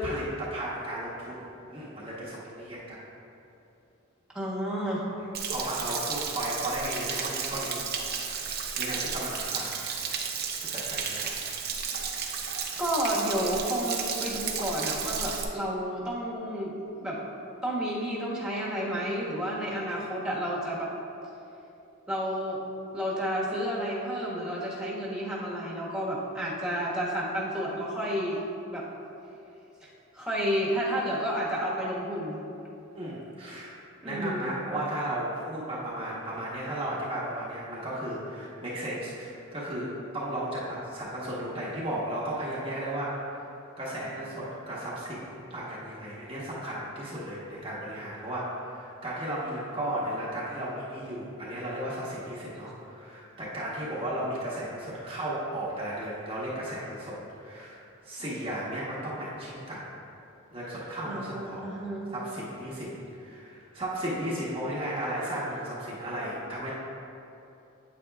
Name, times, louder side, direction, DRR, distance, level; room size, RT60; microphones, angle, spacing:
voice 1, 0.0-1.4 1.7-3.0 5.5-7.8 8.4-9.7 10.7-11.3 32.9-33.7 34.0-43.5 43.8-57.8 58.0-59.9 60.5-61.7 62.1-66.7, right 1 dB, 25° right, -8 dB, 1.1 m, -34 dB
voice 2, 4.3-5.1 12.8-16.7 17.0-17.2 17.6-20.9 22.1-22.6 22.9-28.4 28.7-28.9 29.8-32.4 34.0-34.5 61.0-62.1, equal, 5° right, -7 dB, 1.4 m, -31 dB
Stream / Splash splatter / Trickle dribble, 5.3-15.4, right 6 dB, 50° right, 0.7 m, -33 dB
8.8 x 8.4 x 2.4 m, 2.8 s
head